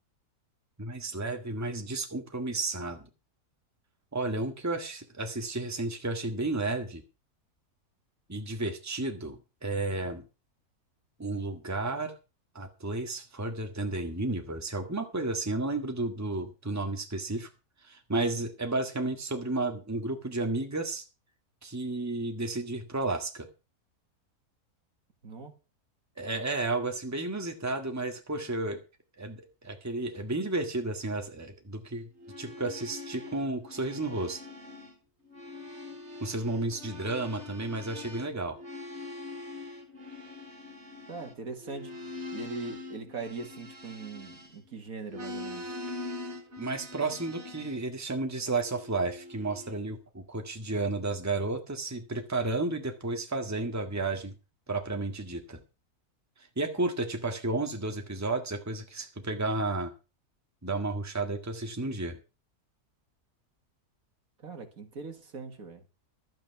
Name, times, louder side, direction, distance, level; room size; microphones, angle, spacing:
voice 1, 0.8-3.1 4.1-7.0 8.3-10.2 11.2-12.1 12.5-17.5 17.8-21.0 21.6-23.5 26.2-28.8 29.2-32.1 32.4-34.4 36.2-38.6 46.6-54.3 54.7-55.6 56.5-59.9 60.6-62.2, right 2 dB, 10° right, 1.6 m, -32 dB
voice 2, 25.2-25.6 41.1-41.9 42.3-45.7 64.4-65.8, right 4 dB, 65° right, 2.3 m, -40 dB
sound 1, 32.2-35.0 35.2-44.7 45.1-47.9 48.5-49.8, left 2 dB, 45° right, 2.9 m, -43 dB
12.0 x 9.0 x 5.9 m
omnidirectional pair, 1.6 m